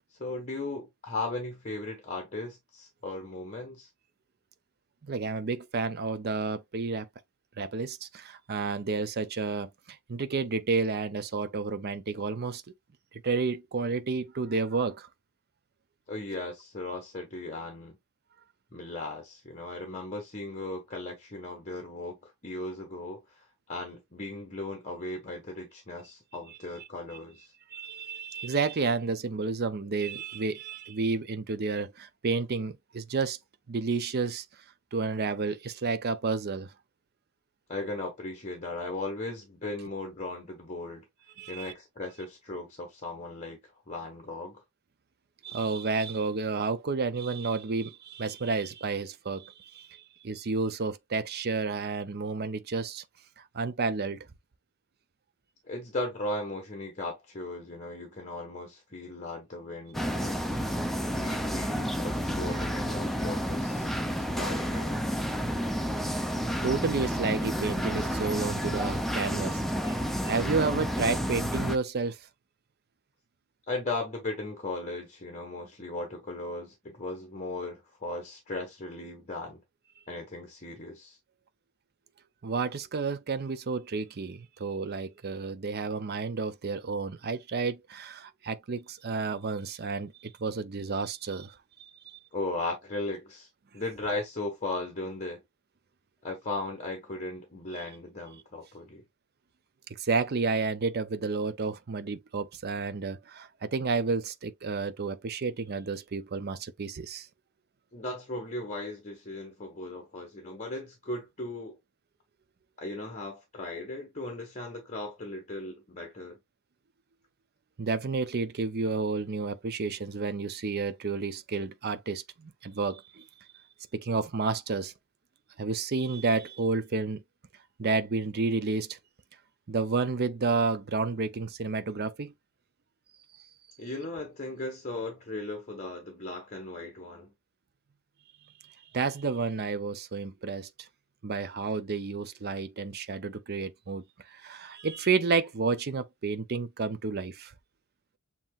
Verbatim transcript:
So, do you have any favorite artists or moments? Like I'm a big fan of the pre-rap rappelists, and there's such a intricate detail and a sort of romantic, almost literary quality to their work. Oh, yes, Rossetti and Milas. You know, I remember seeing a collection of their work years ago and being blown away by the richness of their colors. Exactly, and the symbolism they we- weave into their painting is just delicious to unravel. It's like a puzzle. I can appreciate that. I've always been more drawn to the bold, you know, expressive strokes of someone like Van Gogh. Oh, Van Gogh, uh, how could anyone not be mesmerized by his work? His use of texture and movement is just unparalleled. It's that raw emotion he captures, you know, you can almost feel that the wind and the flowing of his water. Totally, it's like he painted his soul onto the canvas. Have you ever tried painting yourself? I dabbed a bit in college, you know, mostly watercolors. It was more for stress relief than anything serious. Watercolors can be so tricky, though. Like uh, they have a mind of their own. I tried acrylics uh, once, and it was a disaster. Oh, acrylics. They dry so fast, don't they? I found I couldn't blend them properly. Exactly, I ended up with a lot of muddy blobs, and uh, I think I will stick uh, to appreciating others' people masterpieces. That's probably a wise decision for both of us, you know, but it's good to, uh, you know, have tried it to understand the craft a little better. Definitely, it gives you a whole new appreciations when you see a truly skilled artist at work. Speaking of masters, have you seen that old film that been re-released? The one with the groundbreaking cinematography? You know, I think I saw a trailer for the the black and white one. That's the one I was so impressed by how they used light and shadow to create mood. It felt like watching a painting come to life.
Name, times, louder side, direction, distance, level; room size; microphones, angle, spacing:
voice 1, 0.1-3.9 16.1-18.0 18.7-27.5 37.7-41.0 41.5-43.6 43.9-44.6 55.7-60.5 61.1-65.2 73.7-79.6 80.1-81.2 92.3-93.5 93.7-95.4 96.2-99.0 107.9-111.8 112.8-116.4 133.8-137.3, left 2 dB, 35° left, 1.3 m, -37 dB
voice 2, 5.0-7.1 7.6-12.6 13.2-15.1 26.5-26.6 27.7-33.4 33.7-34.4 34.9-36.7 41.4-41.7 45.4-53.0 53.4-54.3 62.5-62.6 66.6-72.2 82.4-92.2 99.9-107.3 117.8-123.3 123.9-124.9 125.6-127.2 127.8-129.0 129.7-132.3 133.4-133.5 138.9-140.7 141.2-147.5, right 4 dB, 45° right, 0.5 m, -31 dB
sound 1, 59.9-71.8, equal, ahead, 0.5 m, -30 dB
7.3 x 2.9 x 2.4 m
head